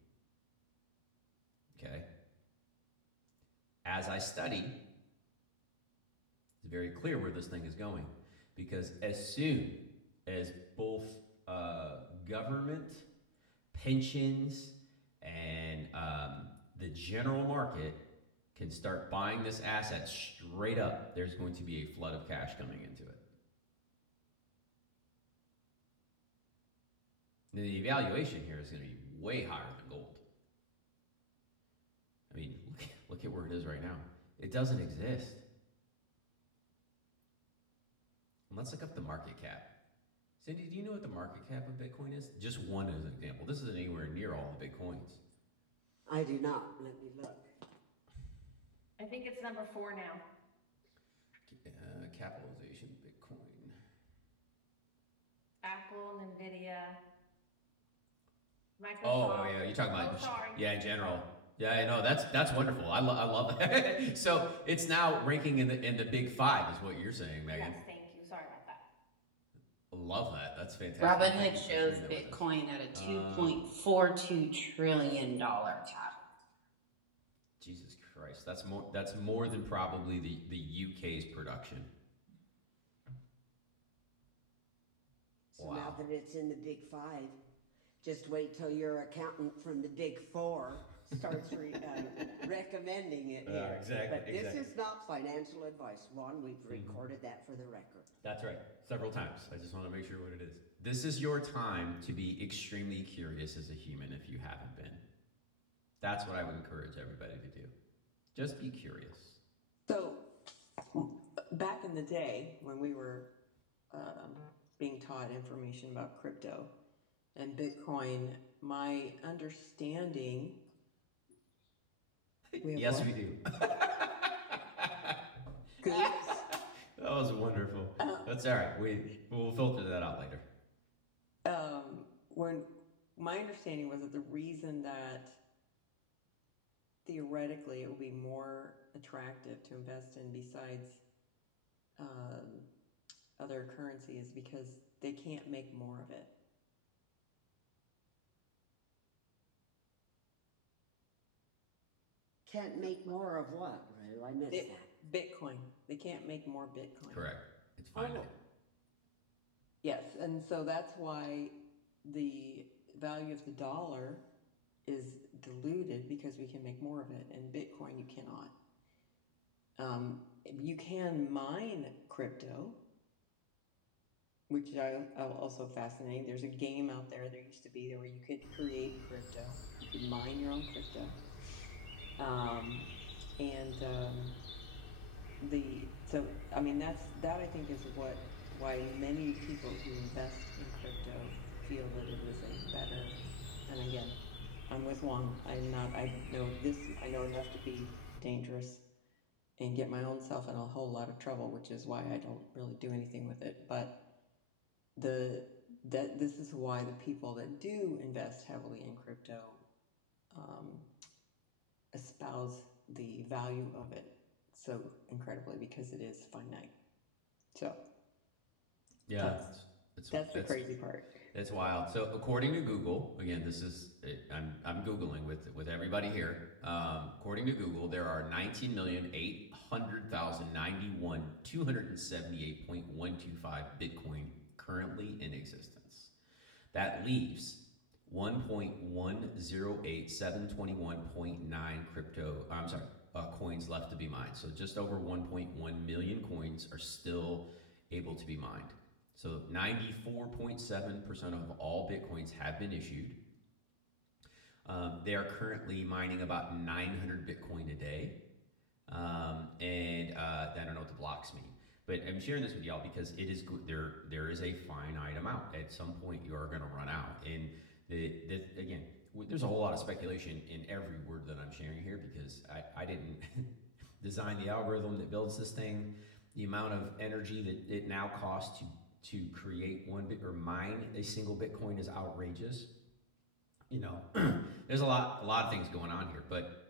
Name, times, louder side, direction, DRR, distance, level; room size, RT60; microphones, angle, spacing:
voice 1, 3.8-4.7 6.6-9.8 10.3-10.5 10.8-11.2 11.5-13.0 13.7-14.7 15.2-16.5 16.7-17.9 18.6-23.1 27.5-30.0 32.3-34.0 34.4-35.3 38.5-39.6 40.4-45.2 48.2-48.3 51.6-52.9 53.3-53.8 59.0-60.3 60.6-61.2 61.6-67.7 69.9-71.5 71.8-72.3 72.9-73.5 77.6-81.8 83.1-83.2 85.6-85.9 91.9-92.5 93.5-94.5 96.7-97.0 98.2-98.6 98.9-100.5 100.8-105.0 106.0-107.7 108.4-109.4 122.8-126.1 126.5-127.9 128.3-130.4 157.1-157.4 158.0-158.2 219.1-219.3 220.0-220.4 221.3-234.3 234.6-237.6 238.1-242.9 243.1-248.7 249.2-253.1 254.3-258.1 258.9-261.5 261.9-268.8 269.1-273.4 273.8-278.7 279.0-282.7 283.7-286.5, equal, 25° right, 1 dB, 1.9 m, -39 dB
voice 2, 46.1-47.4 47.7-47.8 85.5-87.3 88.0-92.1 92.4-93.8 94.1-98.0 152.5-154.8 157.9-158.3, right 8 dB, 90° right, 4 dB, 1.4 m, -42 dB
voice 3, 49.0-50.2 55.6-57.0 58.8-59.5 60.0-60.6 61.0-61.2 67.5-68.8, equal, 35° left, 2 dB, 1.7 m, -44 dB
voice 4, 71.0-76.1, right 4 dB, 60° right, 3 dB, 2.1 m, -33 dB
voice 5, 109.9-113.3 113.9-114.5 114.8-116.7 117.4-120.5 122.6-123.1 125.8-126.1 128.0-128.3 131.5-132.7 133.2-135.4 137.1-141.0 142.0-142.7 143.1-144.7 145.0-146.3 154.5-154.6 155.0-157.2 159.8-161.6 162.0-164.2 164.9-168.5 169.8-172.8 174.5-181.2 181.4-181.8 182.2-182.9 183.4-184.3 185.4-188.2 188.5-191.4 191.6-193.2 193.7-194.2 194.7-198.8 199.6-203.9 205.0-209.6 210.3-211.1 211.9-214.1 214.6-216.7 217.6-217.8 219.2-219.3 220.1-221.3, left 7 dB, 75° left, 6 dB, 2.1 m, -42 dB
sound 1, 178.4-198.2, left 2 dB, 50° left, 1.8 m, -47 dB
23.0 x 15.5 x 4.1 m, 0.92 s
omnidirectional pair, 4.3 m